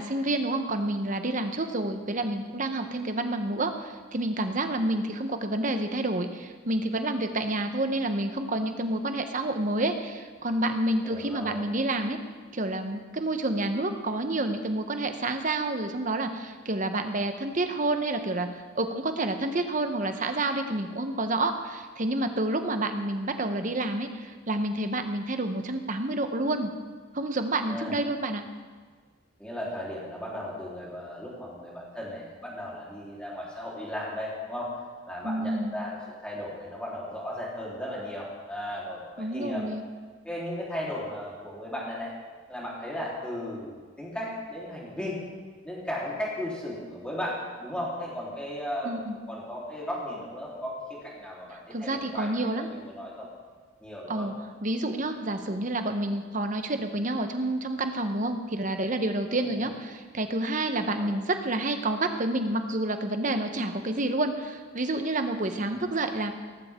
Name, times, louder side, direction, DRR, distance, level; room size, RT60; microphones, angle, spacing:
voice 1, 0.0-12.2 12.5-18.5 18.7-26.7 27.1-28.4 35.2-35.8 39.2-39.8 48.8-49.2 51.7-52.7 54.1-54.3 54.6-66.3, right 2 dB, 40° right, 7 dB, 1.1 m, -29 dB
voice 2, 11.0-11.6 27.7-27.9 29.4-34.7 35.1-39.7 40.2-42.1 42.5-45.2 45.6-48.9 49.3-53.3 53.8-54.3 59.4-59.7 60.9-61.1 65.5-65.8, left 1 dB, 5° left, -6 dB, 3.9 m, -36 dB
18.0 x 14.5 x 3.8 m, 1.5 s
head